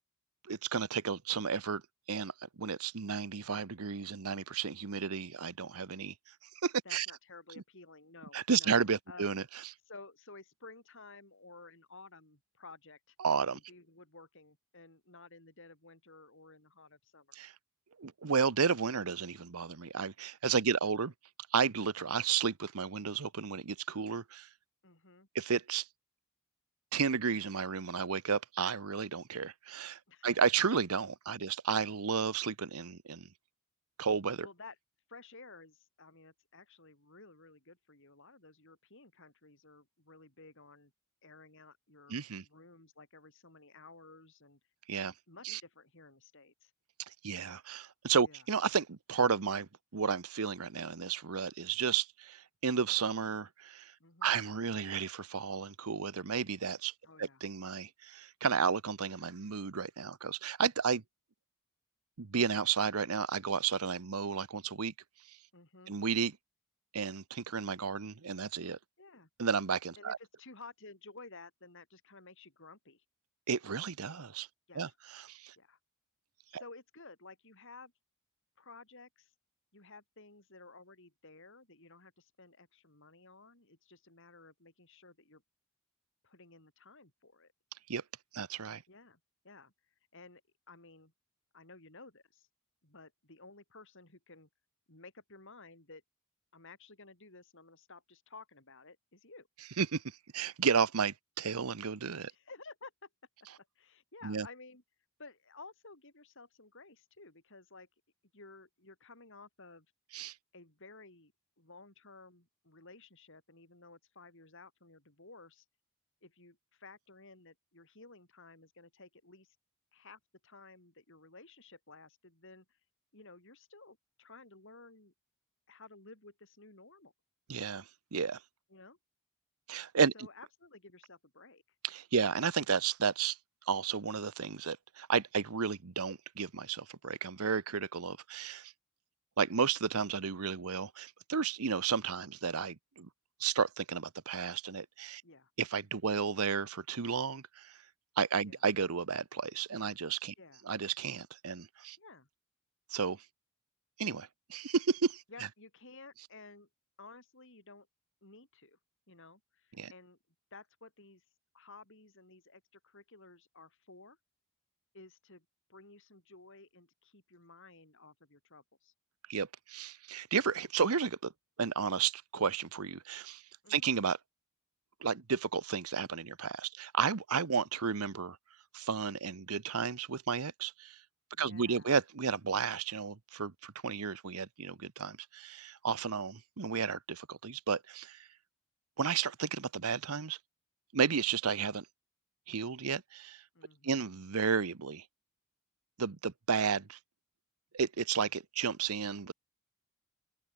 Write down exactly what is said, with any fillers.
it's going to take a, some effort. And uh, when it's ninety-five degrees and ninety percent humidity, I don't have any That's not terribly appealing. No, desire to no. be up and Uh, doing it. so, so a springtime or an autumn project Autumn. would be woodworking, and not in the dead of winter or in the hot of summer. Well, dead of winter doesn't even bother me. I as I get older, I literally I sleep with my windows open when it gets cooler. Hmm. If it's ten degrees in my room when I wake up, I really don't care. I, I truly don't. I just I love sleeping in in cold weather. Well, that fresh air is, I mean, it's actually really, really good for you. A lot of those European countries are really big on airing out your Hmm. rooms like every so many hours, and Yeah, much different here in the States. yeah. And so Yeah. you know, I think part of my what I'm feeling right now in this rut is just end of summer. Hmm. I'm really ready for fall and cool weather. Maybe that's Oh, yeah. affecting my kind of outlook on thing and my mood right now. Because I, I being outside right now, I go outside and I mow like once a week Hmm. and weed eat and tinker in my garden, and that's it. Yeah. And then I'm back And inside. if it's too hot to enjoy that, then that just kind of makes you grumpy. It really does. Yeah. Yeah. Yeah. So it's good. Like, you have projects, you have things that are already there that you don't have to spend extra money on. It's just a matter of making sure that you're putting in the time for it. Yep. That's right. Yeah, yeah. And I mean, I know you know this, but the only person who can make up your mind that I'm actually going to do this and I'm going to stop just talking about it is you. Get off my tail and go do it. Yeah, Yeah. I mean, but also give yourself some grace too, because like you're you're coming off of a very long-term relationship, and even though it's five years out from your divorce, if you factor in that your healing time is going to take at least half the time that your relationship lasted, then you know you're still trying to learn how to live with this new normal, Yeah. Yeah. you know? And So absolutely give yourself a break. yeah, and I think that's that's also one of the things that I I really don't give myself a break. I'm very critical of like most of the times I do really well, but there's, you know, sometimes that I start thinking about the past and it Yeah. if I dwell there for too long, I I, Yeah. I go to a bad place and I just can't Yeah. I just can't. And Yeah. so anyway, Yep, you can't, and honestly, you don't need to, you know? yeah. And that's what these hobbies and these extracurriculars are for, is to bring you some joy and to keep your mind off of your troubles. Yep. Do you ever so here's like a, an honest question for you. Mhm. Thinking about like difficult things that happened in your past. I I want to remember fun and good times with my ex because we did we had Yes. we had a blast, you know, for for twenty years we had, you know, good times off and on and we had our difficulties, but when I start thinking about the bad times, maybe it's just I haven't healed yet, but Mhm. invariably the the bad it, it's like it jumps in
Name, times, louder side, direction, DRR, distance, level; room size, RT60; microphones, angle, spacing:
voice 1, 0.5-1.8 2.1-2.3 2.6-6.1 6.6-7.1 8.3-9.4 13.2-13.6 17.4-17.5 18.0-21.1 21.5-24.5 25.3-25.9 26.9-33.3 34.0-34.5 42.1-42.4 44.9-45.1 45.4-45.6 47.2-53.9 54.2-56.9 57.2-61.0 62.2-64.9 65.9-66.3 66.9-68.8 69.4-70.2 73.5-74.5 74.8-74.9 75.1-75.5 87.9-88.0 88.3-88.8 99.8-100.0 100.3-102.3 104.2-104.5 110.1-110.3 127.5-127.8 128.1-128.4 129.7-130.1 131.8-133.4 133.7-138.7 139.4-143.1 143.4-145.2 145.6-147.7 148.2-150.3 150.7-152.0 152.9-153.2 154.0-155.2 159.8-159.9 169.3-171.3 171.6-173.4 173.7-174.2 175.0-178.4 178.7-181.0 181.4-188.2 189.0-190.4 190.9-191.8 192.5-193.4 193.8-195.0 196.0-197.0 197.7-199.3, right 6 dB, 85° right, 0.8 m, -32 dB
voice 2, 6.8-8.8 9.1-9.3 9.9-13.2 13.5-17.4 20.7-21.1 24.8-25.3 30.1-30.3 34.4-34.8 35.1-40.9 41.2-42.2 42.4-44.6 45.0-46.7 48.2-48.4 54.0-54.4 57.0-57.4 65.5-65.9 69.0-69.3 70.0-73.0 74.7-75.0 75.6-75.8 76.5-77.9 78.6-79.3 79.7-85.4 86.2-87.5 88.9-89.2 89.4-89.7 90.1-90.4 90.7-91.1 91.5-92.5 92.8-94.5 94.9-96.0 96.5-99.5 102.3-103.1 103.6-104.8 105.2-107.9 108.3-109.9 110.5-111.3 111.6-115.7 116.2-119.5 119.9-122.7 123.1-125.1 125.7-127.1 128.7-129.0 130.1-131.6 145.2-145.5 148.4-148.6 150.4-150.6 152.0-152.3 155.3-156.7 157.0-157.9 158.2-158.8 159.1-160.2 160.5-161.2 161.5-164.2 164.9-168.9 173.6-173.9 181.3-181.9 193.5-194.1, left 3 dB, 60° left, 7.4 m, -54 dB
open air
head